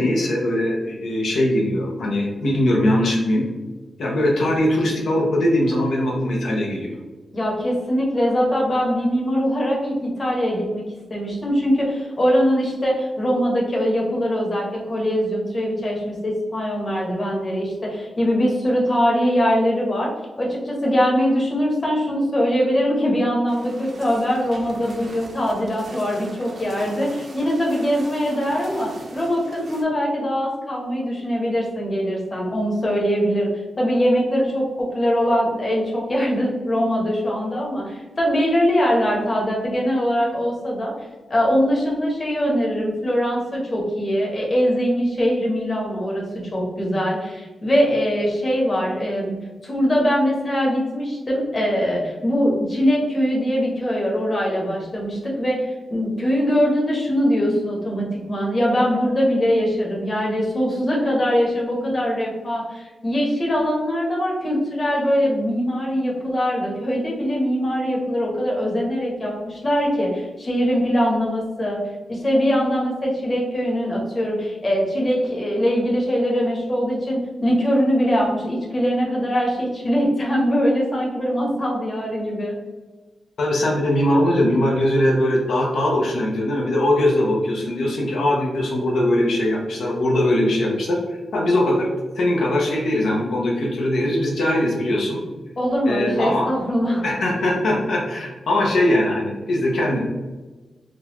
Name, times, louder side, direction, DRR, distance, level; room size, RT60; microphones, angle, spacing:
voice 1, 0.0-3.4 4.0-7.0 83.4-91.9 92.2-95.2 95.9-96.5 97.0-100.0, left 1 dB, 80° left, -2 dB, 0.6 m, -21 dB
voice 2, 7.3-10.8 11.1-20.1 20.4-33.5 33.8-40.9 41.3-46.2 46.5-49.4 49.6-71.8 72.1-82.6 95.6-97.0, equal, 35° left, -2 dB, 1.0 m, -22 dB
sound 1, 23.5-29.8, right 1 dB, 50° right, 0.6 m, -41 dB
3.8 x 2.3 x 2.9 m, 1.2 s
wide cardioid pair, 115°, 0 cm